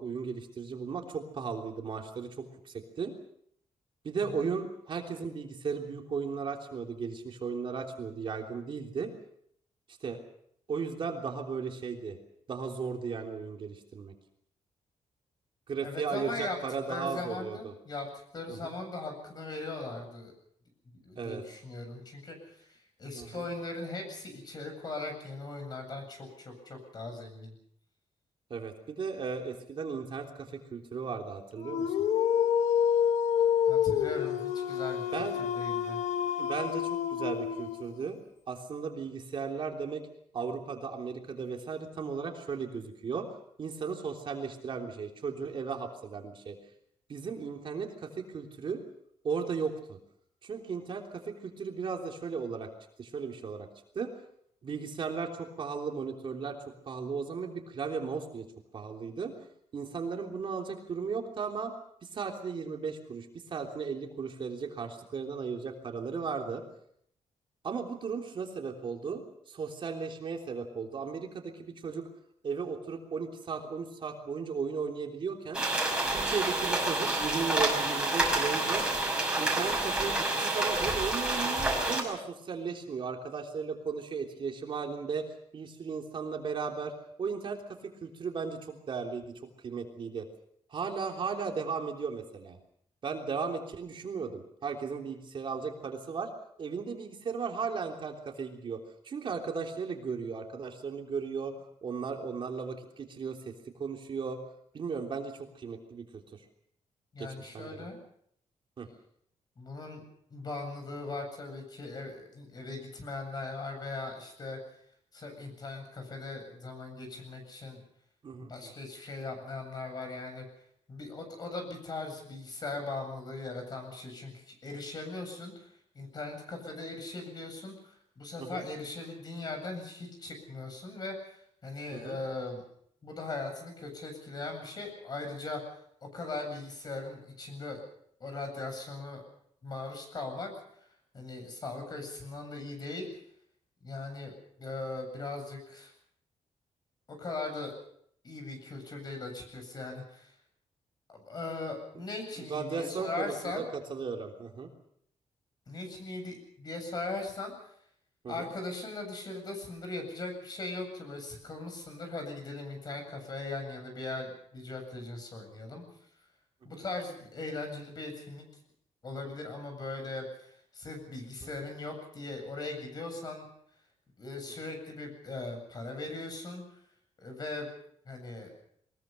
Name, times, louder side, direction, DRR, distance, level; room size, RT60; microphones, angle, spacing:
voice 1, 0.0-3.1 4.0-9.1 10.0-10.2 10.7-12.2 12.5-14.1 15.7-17.7 18.5-18.7 21.1-21.4 23.1-23.5 28.5-31.9 35.1-35.4 36.4-38.2 38.5-40.0 40.3-43.3 43.6-46.6 47.1-48.8 49.2-50.0 50.4-52.7 53.0-53.7 53.9-54.1 54.6-56.6 56.8-58.4 58.7-59.3 59.7-61.7 62.0-66.6 67.6-72.1 72.4-75.6 76.1-79.0 79.4-85.3 85.5-86.9 87.2-89.2 89.6-90.3 90.7-92.6 93.0-96.3 96.6-98.8 99.0-101.5 101.8-104.4 104.7-106.4 107.2-107.9 108.8-108.9 118.2-118.7 128.4-128.6 131.9-132.2 152.4-154.7 158.2-158.5, right 5 dB, 45° right, 2 dB, 3.4 m, -36 dB
voice 2, 15.8-16.6 16.9-18.1 18.3-20.3 21.0-27.5 33.7-35.0 35.4-36.0 107.1-108.0 109.6-110.0 110.3-114.6 115.1-117.8 118.4-120.4 120.9-132.6 133.0-135.6 136.1-137.8 138.2-139.2 139.6-140.5 140.8-140.9 141.1-143.1 143.8-145.9 147.1-147.7 148.2-150.3 151.1-153.6 155.7-157.7 158.3-165.8 166.6-168.5 169.0-173.5 174.2-176.8 177.2-177.7 178.0-178.5, left 3 dB, 35° left, 5 dB, 7.8 m, -39 dB
Dog, 31.6-38.0, left 9 dB, 85° left, 1.1 m, -28 dB
sound 1, 75.5-82.0, right 2 dB, 10° right, 5.7 m, -29 dB
23.5 x 21.5 x 6.8 m, 0.69 s
wide cardioid pair, 165°, 12 cm